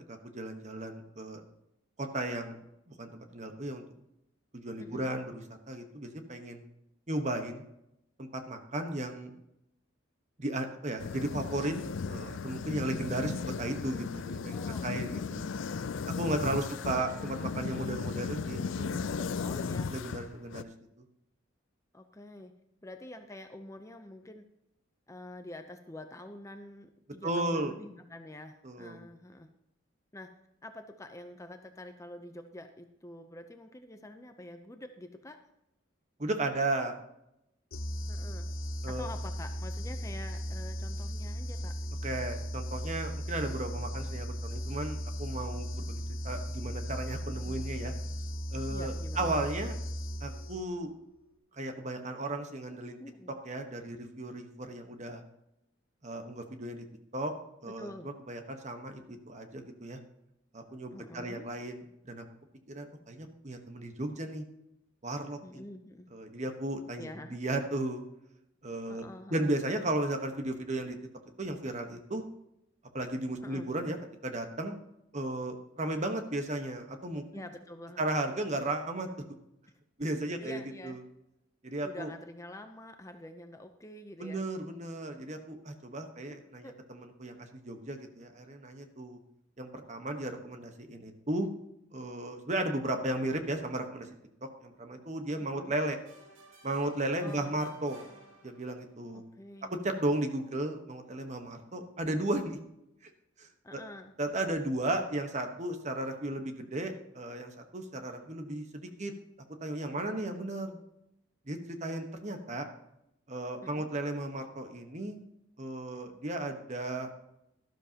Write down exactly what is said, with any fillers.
Ketika aku jalan-jalan ke kota yang bukan tempat tinggalku ya untuk tujuan Mhm. liburan, berwisata gitu, biasanya pengen nyobain tempat makan yang di apa ya, jadi favorit, eee, atau mungkin yang legendaris di kota itu gitu, jadi pengen ngerasain gitu. Aku nggak terlalu suka tempat makan yang modern-modern sih, aku lebih suka yang Oh ya. legendaris-legendaris itu. Oke, berarti yang kayak umurnya mungkin, eee, di atas dua tahunan, tiga tahunan lebih Betul, bahkan ya? Eee, betul. heeh. Nah, apa tuh Kak yang Kakak tertarik kalau di Jogja itu? Berarti mungkin kisarannya apa ya, gudeg gitu Kak? Gudeg ada. Heeh, atau apa Eee Kak? Maksudnya kayak, eee, contohnya aja Kak. Oke, contohnya mungkin ada beberapa makan sih yang aku contohin, cuman aku mau berbagi cerita gimana caranya aku nemuinnya ya. Iya, Eee, gimana? awalnya aku kayak kebanyakan orang sih ngandelin Mhm. TikTok ya, dari reviewer-reviewer yang udah, eee, unggah videonya di TikTok, eee, cuma Betul. kebanyakan sama itu-itu aja gitu ya. Aku nyoba cari yang Mhm. lain dan aku kepikiran, "Oh kayaknya aku punya temen di Jogja nih, warlok nih." Mhm mhm. Eee, jadi aku tanya ke Iya. dia tuh, eee, Heeh dan heeh. biasanya kalau misalkan video-video yang di TikTok itu yang viral itu, apalagi di musim Heeh. liburan ya ketika datang, eee, rame banget biasanya atau Iya, mungkin betul banget. secara harga nggak ramah tuh, biasanya Iya kayak iya. gitu. Jadi Udah aku ngantrinya lama, harganya nggak oke gitu ya? Bener bener, jadi aku, "Ah coba kayak nanya ke temenku yang asli Jogja," gitu ya, akhirnya nanya tuh. Yang pertama dia rekomendasiin itu, eee, sebenarnya ada beberapa yang mirip ya sama rekomendasi TikTok, yang pertama itu dia mangut Mhm. lele, mangut lele Mbah Oh. Marto, dia bilang itu. Aku Oke. cek dong di Google, mangut lele Mbah Marto, ada dua nih. Te Heeh. ternyata ada dua, yang satu secara review lebih gede, eee, yang satu secara review lebih sedikit. Aku tanya, "Yang mana nih yang bener?" Dia ceritain ternyata, eee, mangut Mhm. lele Mbah Marto ini, eee, dia ada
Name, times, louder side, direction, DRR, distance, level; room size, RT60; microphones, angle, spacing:
voice 1, 0.1-1.4 2.0-2.6 2.9-3.8 4.5-6.6 7.1-7.6 8.2-9.3 10.4-11.7 12.1-15.4 16.2-19.5 19.9-20.7 27.2-27.7 28.6-29.0 36.2-36.9 38.8-39.1 42.0-47.9 48.5-49.7 50.2-50.9 51.5-53.0 53.4-55.2 56.0-56.8 57.1-57.3 57.6-60.0 60.5-62.2 62.7-64.4 65.0-65.6 66.1-68.0 68.6-71.0 71.4-72.2 72.9-74.0 74.2-74.8 75.1-77.2 78.0-79.1 80.0-81.0 81.6-82.1 84.2-89.2 89.6-91.5 91.9-94.1 94.6-96.0 96.6-98.1 98.4-99.2 99.8-102.6 103.0-103.1 103.4-103.8 104.2-109.1 109.6-110.8 111.5-112.7 113.3-115.2 115.6-117.1, right 1 dB, 35° right, 6 dB, 1.2 m, -35 dB
sound 1, 11.0-20.6, left 5 dB, 65° left, 0.4 m, -36 dB
voice 2, 14.5-15.3 16.4-17.1 19.4-20.0 21.9-22.5 22.8-24.4 25.1-29.5 30.1-30.3 30.6-35.4 38.1-38.5 38.9-41.8 47.3-47.5 48.7-49.3 53.0-53.3 57.7-58.1 60.9-61.5 65.4-66.1 67.0-67.4 68.9-69.6 73.4-73.7 77.3-78.0 80.4-81.0 81.8-84.4 86.6-86.7 95.4-95.8 97.2-97.6 99.1-99.7 103.6-104.1 110.0-110.4 113.6-113.9, left 1 dB, 15° left, 6 dB, 0.6 m, -47 dB
sound 2, 37.7-50.8, equal, 85° left, 1.0 m, -37 dB
sound 3, 96.0-99.0, right 1 dB, 70° right, 2.9 m, -55 dB
12.5 x 12.5 x 2.9 m, 0.84 s
head